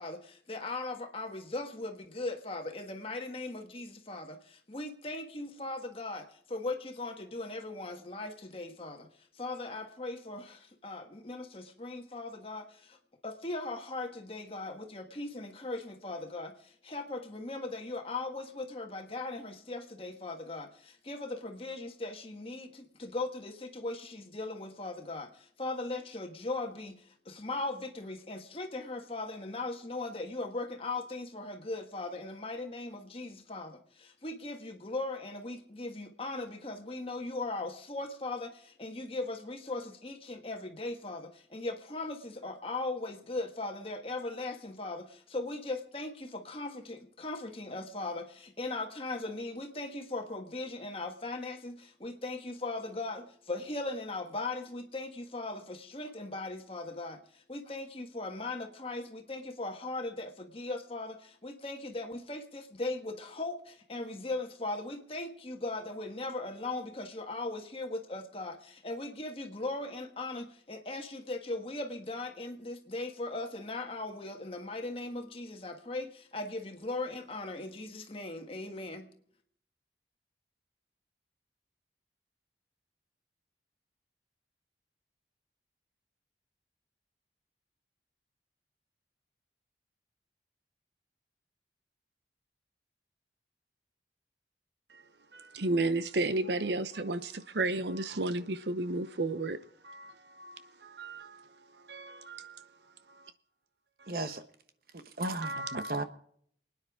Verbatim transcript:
Father, that all of our results will be good, Father, in the mighty name of Jesus, Father. We thank you, Father God, for what you're going to do in everyone's life today, Father. Father, I pray for uh, Minister Spring, Father God. Uh, fill her heart today, God, with your peace and encouragement, Father God. Help her to remember that you are always with her by guiding her steps today, Father God. Give her the provisions that she needs to, to go through the situation she's dealing with, Father God. Father, let your joy be small victories and strengthen her, Father, in the knowledge knowing that you are working all things for her good, Father, in the mighty name of Jesus, Father. We give you glory and we give you honor because we know you are our source, Father, and you give us resources each and every day, Father. And your promises are always good, Father. They're everlasting, Father. So we just thank you for comforting, comforting us, Father, in our times of need. We thank you for provision in our finances. We thank you, Father God, for healing in our bodies. We thank you, Father, for strength in bodies, Father God. We thank you for a mind of Christ. We thank you for a heart that forgives, Father. We thank you that we face this day with hope and resilience, Father. We thank you, God, that we're never alone because you're always here with us, God. And we give you glory and honor and ask you that your will be done in this day for us and not our will. In the mighty name of Jesus, I pray. I give you glory and honor in Jesus' name. Amen. Amen. Is there anybody else that wants to pray on this morning before we move forward? Yes. Oh my God.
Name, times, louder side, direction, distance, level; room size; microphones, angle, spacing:
voice 1, 0.0-9.1 9.3-13.0 13.2-79.1, left 2 dB, 30° left, 1.5 m, -39 dB
voice 2, 95.3-101.5 101.9-102.6 105.4-106.0, right 2 dB, 80° right, 0.9 m, -33 dB
voice 3, 104.1-104.4 104.9-106.0, right 2 dB, 55° right, 1.0 m, -35 dB
28.5 x 9.8 x 3.6 m
head